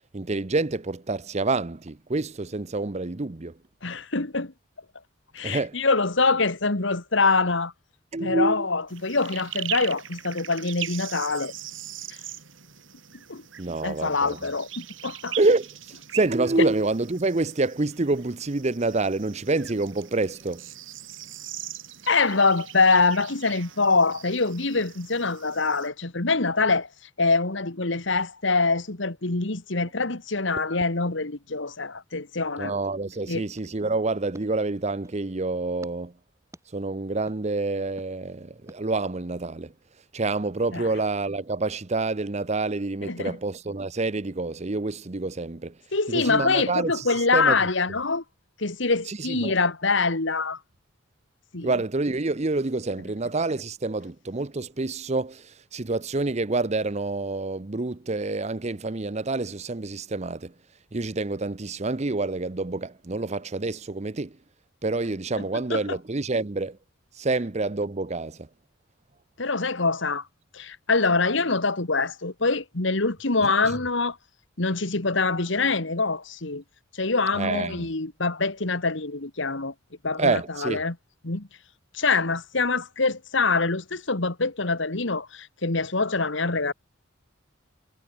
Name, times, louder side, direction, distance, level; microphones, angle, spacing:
voice 1, 0.1-3.5 5.4-5.8 8.1-8.7 13.6-14.4 15.4-15.7 16.1-20.7 32.6-36.1 36.7-39.7 40.1-45.7 46.1-47.1 47.3-47.6 49.1-49.5 51.6-60.5 60.9-64.3 64.8-66.8 67.2-68.5 73.4-73.7 77.3-77.9 80.2-80.8, right 3 dB, 35° right, 0.7 m, -27 dB
voice 2, 3.8-4.5 5.3-7.7 8.2-11.5 13.3-13.4 13.8-15.4 22.1-26.9 27.2-32.7 33.3-33.4 40.7-40.9 43.0-43.4 45.9-48.2 48.6-50.6 51.5-51.7 65.7-65.8 69.4-70.2 70.5-74.2 74.6-76.6 76.9-79.7 80.0-81.0 81.2-81.5 81.9-86.7, left 3 dB, 60° left, 1.8 m, -24 dB
sound 1, 8.9-25.9, right 11 dB, 70° right, 6.3 m, -40 dB
sound 2, 33.5-35.3 35.8-35.9 36.5-36.6 37.3-37.4 38.0-38.1 38.7-38.8, right 1 dB, 15° right, 2.9 m, -49 dB
head